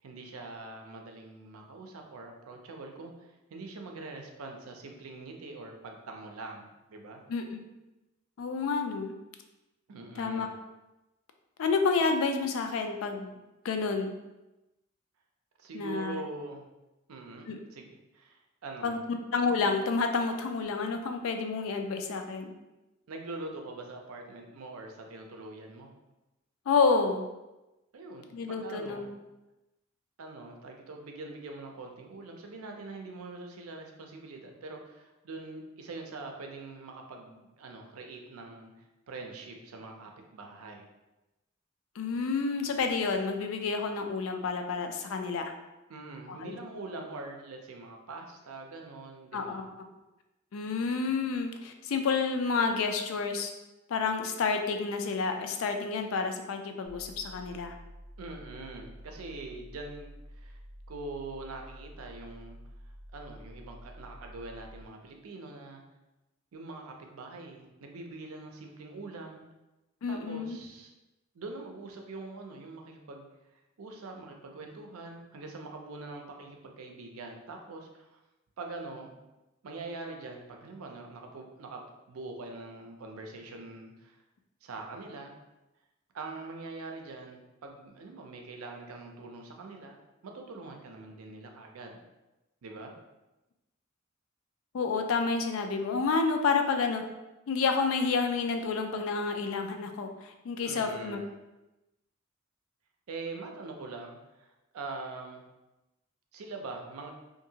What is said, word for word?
Hindi siya madaling makausap or approachable kung hindi siya magre-respond sa simpleng ngiti or pagtango lang, 'di ba? Mm. Oo nga 'no. Tama. Mm. Ano bang i-advice mo sa'kin 'pag gano'n? Na Siguro mm, Hmm. sige. 'Pag Ano? tumatango lang, tumatango-tango lang, ano pang puwede mong i-advice sa'kin? Nagluluto ka ba sa apartment mo or sa tinutuluyan mo? Oo. Ayun, 'pagka Niluto ano naman. ano, tawag dito, bigyan-bigyan mo ng konting ulam. Sabihin natin na hindi mo naman sila responsibilidad, pero dun isa yun sa puwedeng makapag-ano, create ng friendship sa mga kapitbahay. Hmm, so puwede yun, magbibigay ako ng ulam para para sa kanila? Mm, hindi Okey. lang ulam or let's say mga pasta, gano'n, 'di Oo, ba? o hmm, simple mga gestures, parang starting na sila starting 'yan para sa pakikipag-usap sa kanila. Mm, kasi diyan ko nakikita yung ano, yung ibang ka nakakagawa nating mga Pilipino na yung mga kapitbahay nagbibigay lang ng simpleng ulam, tapos Mm. dun na mag-uusap yung ano, yung makikipag-usap, makipagkuwentuhan, hanggang sa makabuo na ng pakikipagkaibigan. Tapos 'pag ano, mangyayari diyan 'pag halimbawa na nakapu nakabuo kayo ng conversation sa kanila, ang mangyayari diyan 'pag halimbawa may kailangan kang tulong sa kanila, matutulungan ka naman din nila kaagad, 'di ba? Oo, tama yung sinabi mo. Oo nga 'no, para 'pag ano, hindi ako mahihiyang humingi ng tulong 'pag nangangailangan ako, in case of emer Mm. Eh, matanong ko lang, um, sila ba mga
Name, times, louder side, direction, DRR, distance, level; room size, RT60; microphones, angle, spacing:
voice 1, 0.0-7.2 9.9-10.5 15.6-16.6 17.1-19.0 23.1-25.9 27.9-29.1 30.2-40.9 45.9-49.7 58.2-60.1 60.3-60.6 60.9-62.6 63.1-65.8 66.5-69.4 70.1-70.9 71.3-78.2 78.6-79.2 79.6-84.2 84.6-85.3 86.1-92.0 92.6-92.9 100.6-101.3 103.1-104.5 104.7-105.4 106.3-107.1, right 3 dB, 85° right, 3 dB, 0.5 m, -43 dB
voice 2, 7.3-7.6 8.4-9.1 10.2-10.5 11.6-13.3 13.6-14.1 15.7-16.2 17.5-17.6 18.8-22.5 26.7-27.2 28.3-29.1 42.0-45.5 46.3-46.6 49.3-49.7 50.5-53.5 53.9-57.7 70.0-70.6 94.7-97.0 97.5-101.2, left 4 dB, 70° left, 5 dB, 0.3 m, -29 dB
sound 1, 56.8-64.8, equal, 25° right, 0.5 m, -49 dB
2.7 x 2.5 x 2.7 m, 1.0 s
head